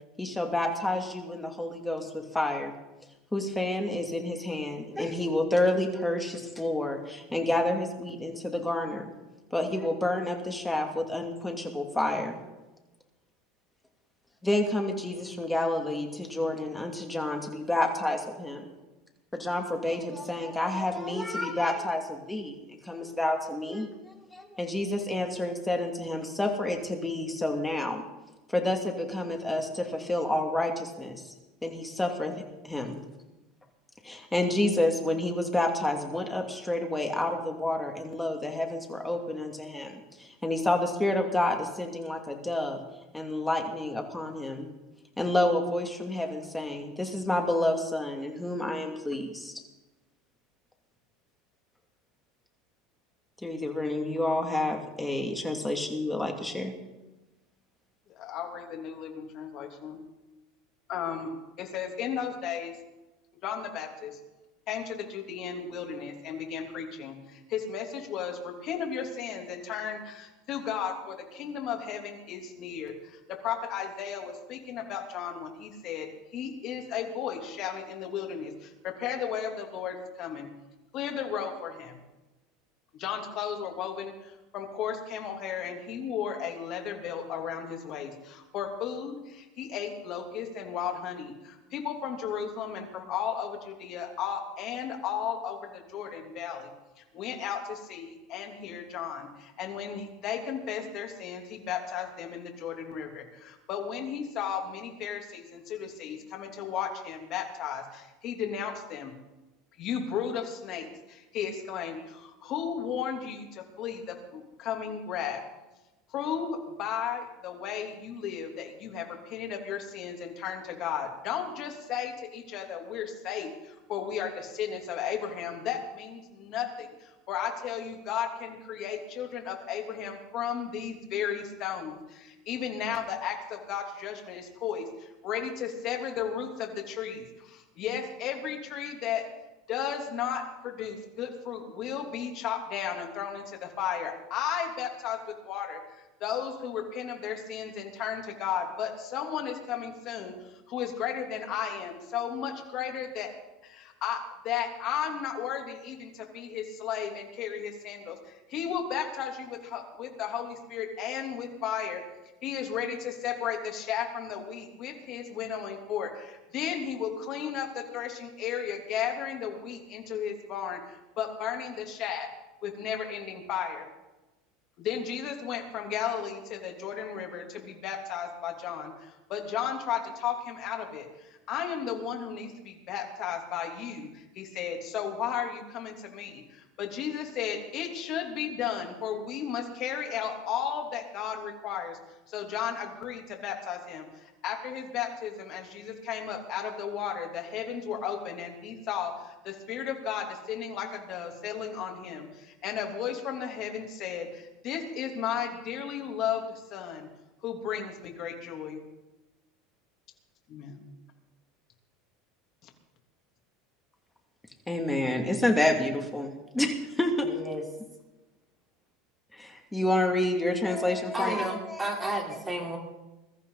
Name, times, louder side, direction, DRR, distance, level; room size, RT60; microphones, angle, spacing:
voice 1, 0.2-2.7 3.3-9.1 9.5-12.4 14.4-18.7 19.3-22.6 22.8-23.9 24.3-28.0 28.5-31.2 31.6-32.3 32.6-33.0 34.0-42.8 43.1-44.7 45.2-49.5 53.4-56.7 214.7-217.3 219.3-222.1, left 1 dB, 5° left, 2 dB, 2.6 m, -29 dB
voice 2, 58.1-60.0 60.9-62.7 63.4-64.2 64.7-76.1 76.3-80.5 80.9-81.9 82.9-96.7 97.1-109.1 109.8-115.4 116.1-139.2 139.7-145.2 145.4-150.3 150.7-153.3 153.6-162.0 162.4-172.3 172.6-173.8 174.8-192.0 192.3-207.1 207.4-208.8 210.5-210.8, left 8 dB, 45° left, 2 dB, 3.3 m, -34 dB
voice 3, 217.2-217.7 221.1-222.8, right 1 dB, 10° right, 0 dB, 4.1 m, -32 dB
22.0 x 14.0 x 4.1 m, 1.0 s
supercardioid pair, 140°, 0 cm